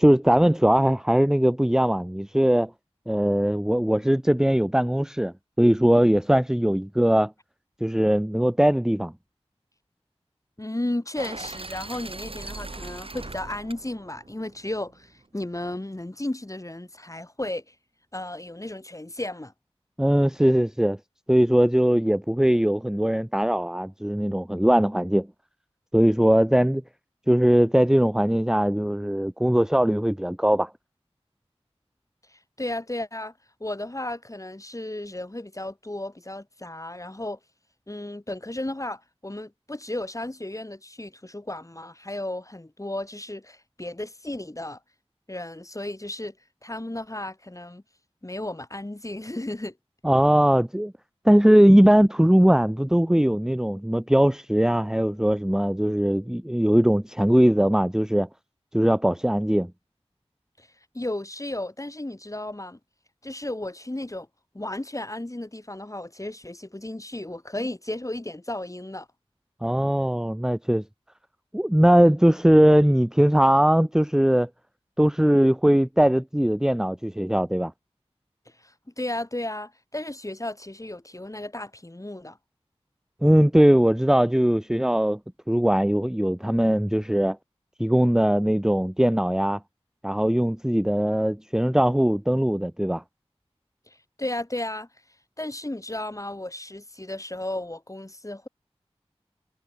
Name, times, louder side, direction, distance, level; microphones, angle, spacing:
voice 1, 0.0-2.7 3.1-7.3 7.8-9.1 20.0-21.0 21.3-25.3 25.9-26.8 27.3-30.7 50.0-50.9 51.2-58.3 58.7-59.7 69.6-70.8 71.5-74.5 75.0-77.7 83.2-85.2 85.5-87.4 87.8-89.6 90.0-93.0, equal, 5° right, 0.8 m, -20 dB
voice 2, 10.6-17.7 18.1-19.5 32.3-33.3 33.6-37.4 37.9-44.8 45.3-46.3 46.6-47.8 48.2-49.7 60.6-60.7 60.9-62.8 63.2-64.3 64.5-69.1 78.6-82.4 93.9-94.9 95.4-98.5, left 1 dB, 30° left, 7.9 m, -34 dB
sound 1, 11.2-15.2, right 3 dB, 60° right, 5.5 m, -40 dB
wide cardioid pair, 45°, 11 cm